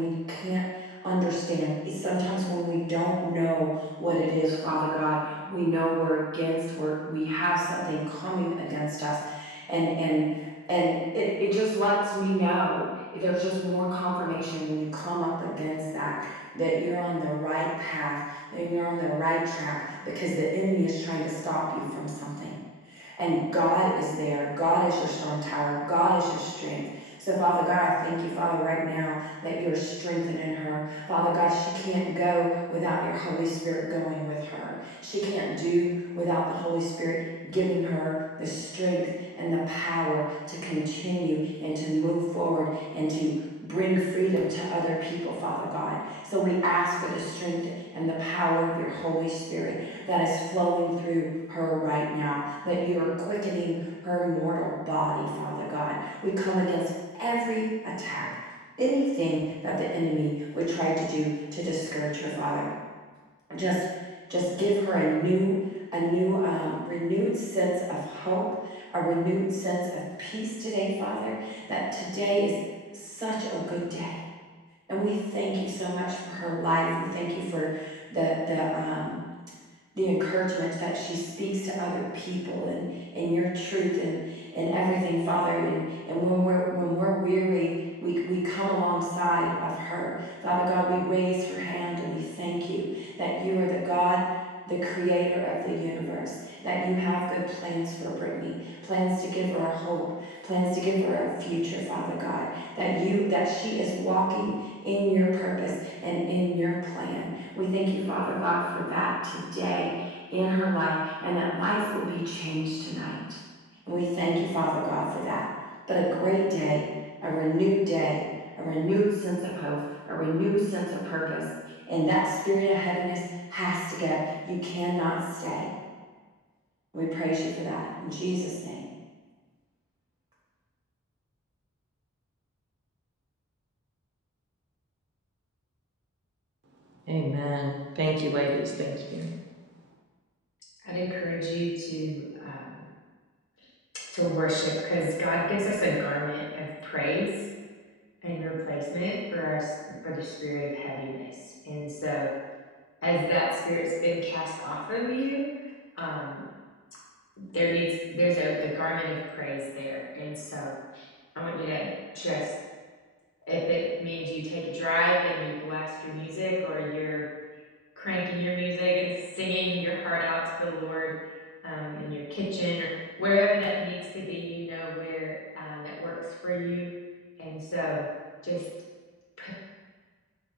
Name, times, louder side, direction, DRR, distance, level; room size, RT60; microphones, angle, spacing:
voice 1, 0.0-22.6 22.9-58.3 58.8-62.7 63.5-64.0 64.3-72.6 72.9-74.2 74.9-79.2 79.9-113.4 113.9-115.5 115.9-116.8 117.2-121.4 121.9-125.7 126.9-128.9, right 1 dB, 20° right, -7 dB, 1.3 m, -28 dB
voice 2, 137.1-139.3, right 1 dB, 50° right, 1 dB, 0.5 m, -28 dB
voice 3, 140.8-142.7 144.1-147.3 148.2-151.3 151.6-152.3 153.0-156.4 157.4-161.1 161.3-161.9 162.1-162.5 163.5-167.2 168.0-169.1 169.4-171.1 171.6-172.9 173.2-176.2 176.4-176.9 177.4-178.0 178.4-178.6 179.4-179.5, equal, 65° left, -5 dB, 1.2 m, -29 dB
5.2 x 2.3 x 3.9 m, 1.4 s
head